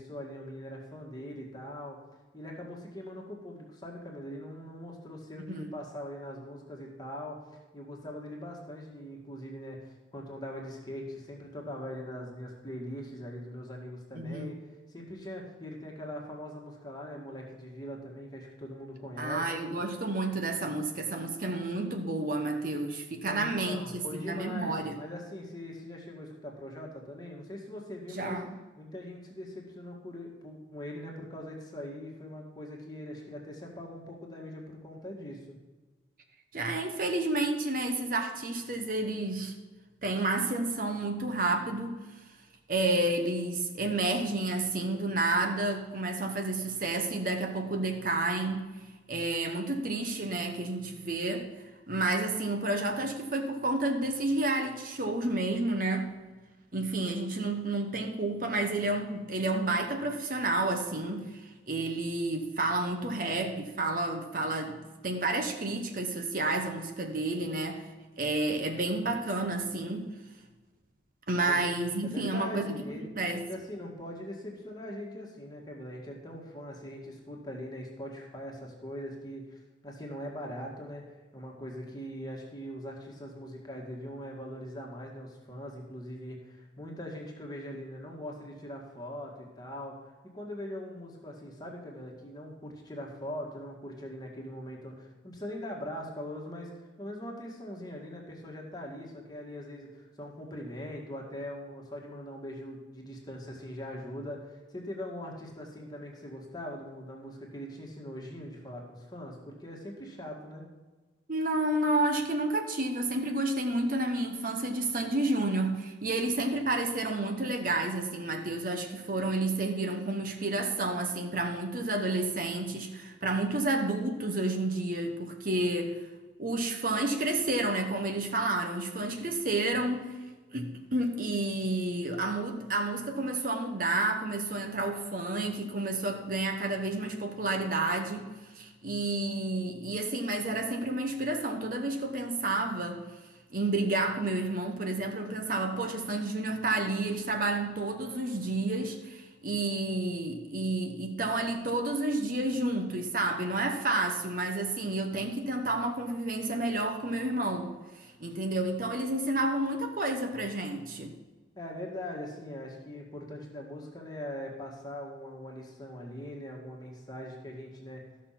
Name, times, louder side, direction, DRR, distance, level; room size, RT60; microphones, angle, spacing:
voice 1, 0.0-2.0 2.3-7.4 7.7-19.7 23.2-28.4 28.8-35.6 71.5-71.6 72.0-73.1 73.5-110.7 161.6-168.0, equal, 20° left, 0 dB, 1.9 m, -41 dB
voice 2, 14.1-14.6 19.2-25.0 28.1-28.5 36.5-39.5 40.0-42.1 42.7-48.7 49.1-51.5 51.9-56.1 56.7-64.8 65.0-67.9 68.2-70.1 71.3-72.8 73.2-73.4 111.3-126.1 126.4-130.2 130.5-138.3 138.5-143.0 143.5-161.1, right 2 dB, 45° right, 4 dB, 1.0 m, -30 dB
13.5 x 6.3 x 5.8 m, 1.3 s
head